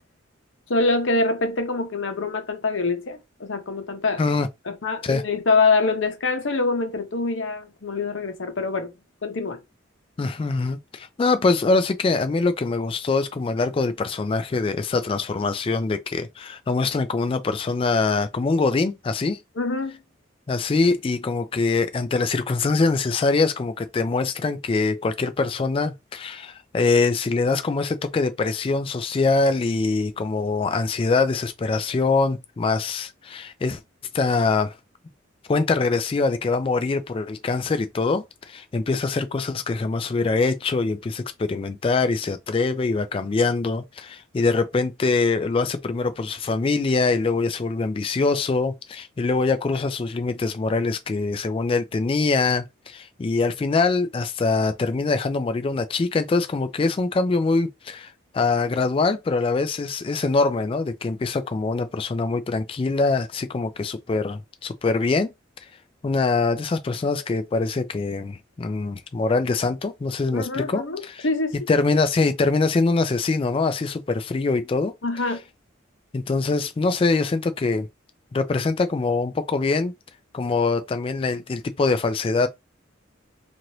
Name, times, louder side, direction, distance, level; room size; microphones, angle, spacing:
voice 1, 0.7-4.2 4.7-8.9 9.2-9.6 19.6-20.0 70.3-71.5 75.0-75.4, left 3 dB, 75° left, 0.8 m, -24 dB
voice 2, 10.2-19.4 20.5-33.8 34.1-34.7 35.5-65.3 66.0-71.3 71.7-74.9 76.1-77.9 78.3-79.9 80.3-82.5, left 3 dB, 30° left, 0.3 m, -23 dB
2.8 x 2.6 x 3.0 m
head